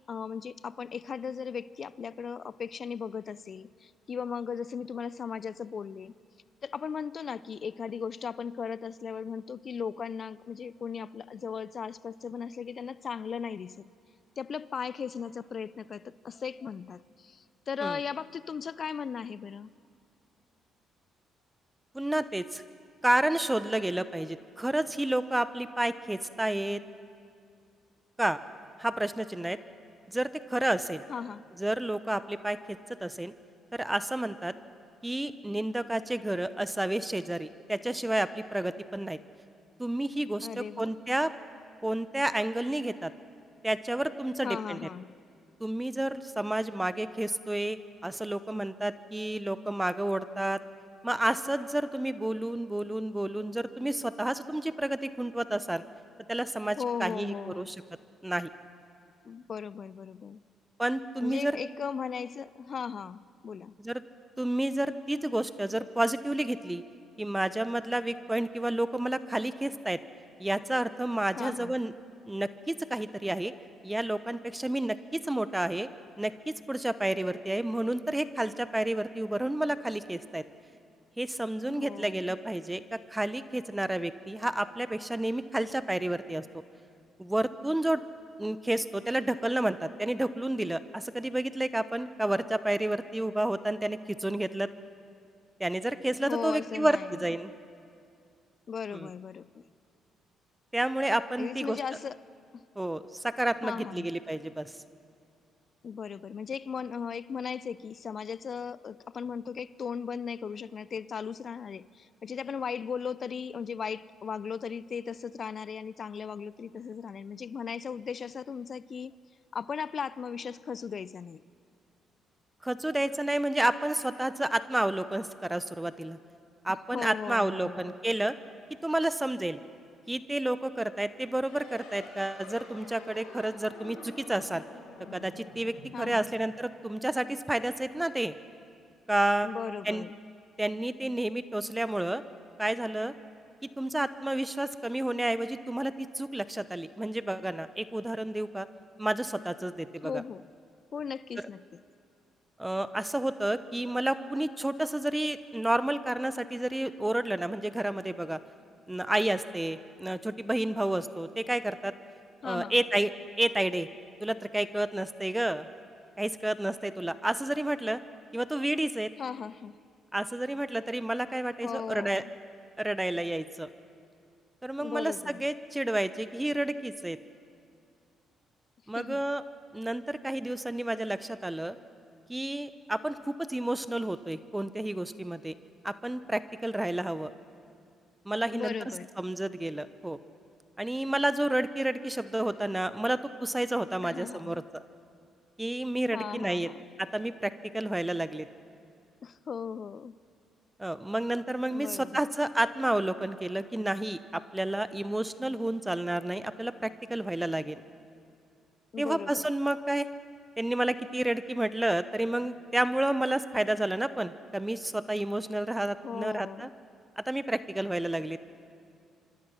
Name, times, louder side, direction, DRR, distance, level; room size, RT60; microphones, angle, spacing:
voice 1, 0.0-6.1 6.6-13.9 14.4-19.7 31.1-31.4 40.4-40.9 44.4-45.1 56.8-57.7 59.2-60.4 61.2-63.7 71.4-71.8 81.7-82.4 96.2-97.2 98.7-99.6 101.4-102.2 103.6-104.1 105.8-119.1 119.5-121.4 126.9-127.9 135.9-136.3 139.4-140.2 150.0-150.5 150.9-151.6 162.4-162.8 169.2-169.8 171.6-172.3 174.8-175.4 178.9-179.2 188.5-189.1 194.0-194.6 196.1-196.8 199.2-200.1 201.7-202.2 208.9-209.5 216.0-216.7, left 6 dB, 50° left, 18 dB, 0.5 m, -37 dB
voice 2, 21.9-22.6 23.0-26.8 28.2-28.4 28.8-29.6 30.1-31.0 31.6-33.3 33.7-34.5 35.0-39.2 39.8-41.3 41.8-43.1 43.6-44.8 45.6-47.8 48.0-50.6 51.0-55.8 56.3-57.8 58.2-58.5 60.8-61.6 63.8-64.0 64.4-66.8 67.2-70.0 70.4-71.9 72.3-73.5 73.8-75.9 76.2-80.4 81.2-86.5 87.2-88.0 88.4-94.7 95.6-97.5 98.9-99.1 100.7-101.8 102.8-104.7 122.6-126.2 126.6-128.3 128.8-129.6 130.1-134.6 135.1-138.3 139.1-139.5 139.8-140.0 140.6-142.2 142.6-143.1 143.8-148.7 149.0-150.2 152.6-158.4 158.9-161.9 162.4-163.1 163.4-163.9 164.2-165.7 166.2-168.0 168.3-169.1 170.1-172.2 172.8-173.7 174.6-177.2 178.9-179.4 179.7-181.8 182.3-185.5 185.8-187.3 188.2-188.7 189.2-190.2 190.8-194.8 195.6-196.7 197.0-198.5 200.8-207.8 209.0-210.1 210.6-216.7 217.2-218.4, right 1 dB, 10° right, 13 dB, 1.0 m, -30 dB
sound 1, 131.4-136.6, left 3 dB, 85° left, 4.2 m, -48 dB
25.5 x 25.5 x 5.9 m, 2.3 s
hypercardioid pair, 50°, 0 cm